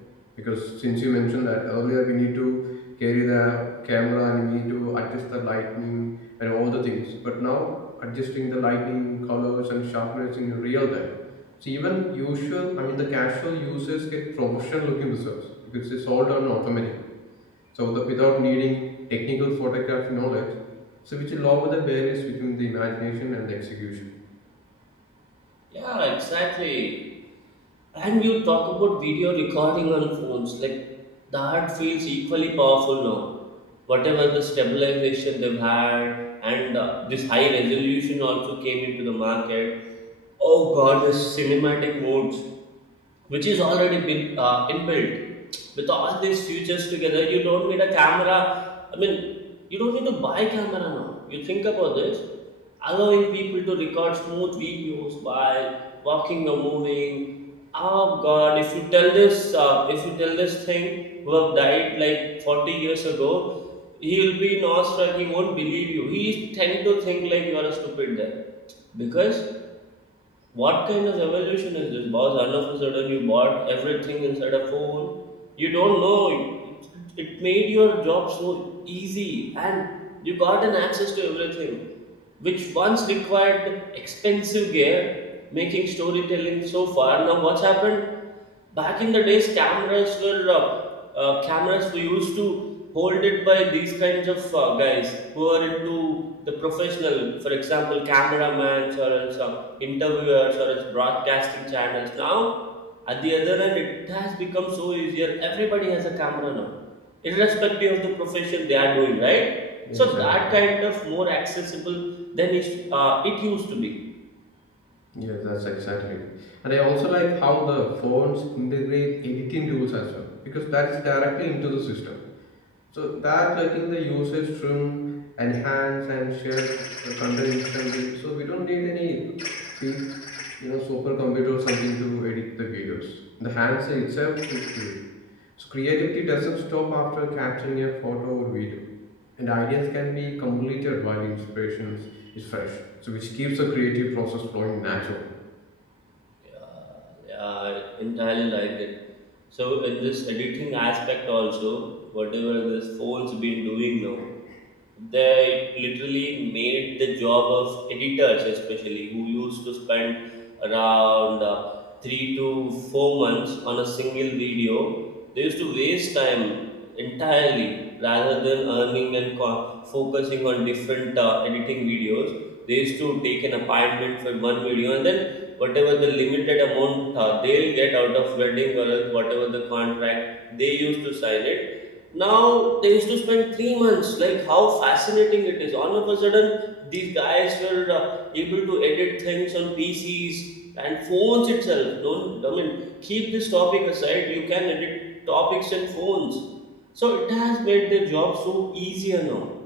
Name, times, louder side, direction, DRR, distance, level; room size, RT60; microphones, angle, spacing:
voice 1, 0.4-2.7 3.0-6.1 6.4-7.7 8.0-11.0 11.6-15.4 15.7-16.9 17.8-18.8 19.1-20.5 21.1-24.0 109.9-110.3 115.1-122.2 122.9-125.1 125.4-129.5 129.8-130.0 130.6-134.9 135.7-138.8 139.4-142.0 142.4-145.3 154.1-154.6, left 1 dB, 80° left, 0 dB, 2.1 m, -25 dB
voice 2, 25.7-27.0 27.9-30.7 31.3-33.2 33.9-36.1 36.4-39.7 40.4-42.3 43.3-45.1 45.7-48.5 48.9-49.2 49.7-52.2 52.8-55.7 56.0-57.2 57.7-60.9 61.2-62.2 62.4-63.4 64.0-68.3 68.9-69.4 70.5-75.1 75.6-78.6 78.9-79.8 80.2-81.8 82.4-85.1 85.5-88.0 88.7-90.7 91.1-92.6 92.9-96.2 96.5-99.5 99.8-102.5 103.1-106.7 107.2-109.4 109.9-112.0 112.3-113.9 146.5-146.8 147.2-148.9 149.6-151.8 152.1-154.2 155.0-160.1 160.6-161.6 162.0-164.9 165.3-166.6 166.9-167.7 168.0-169.6 169.9-172.3 172.7-175.2 175.6-180.2 180.5-181.6 182.1-186.5 186.8-188.0 188.3-190.4 190.7-192.7 193.0-194.9 195.3-196.4 197.0-199.5, right 1 dB, 25° right, 1 dB, 1.5 m, -22 dB
sound 1, 125.5-125.6 126.5-128.0 129.4-130.5 131.6-131.9 134.4-134.8, left 3 dB, 25° left, 1.3 m, -33 dB
16.0 x 8.1 x 2.3 m, 1.2 s
head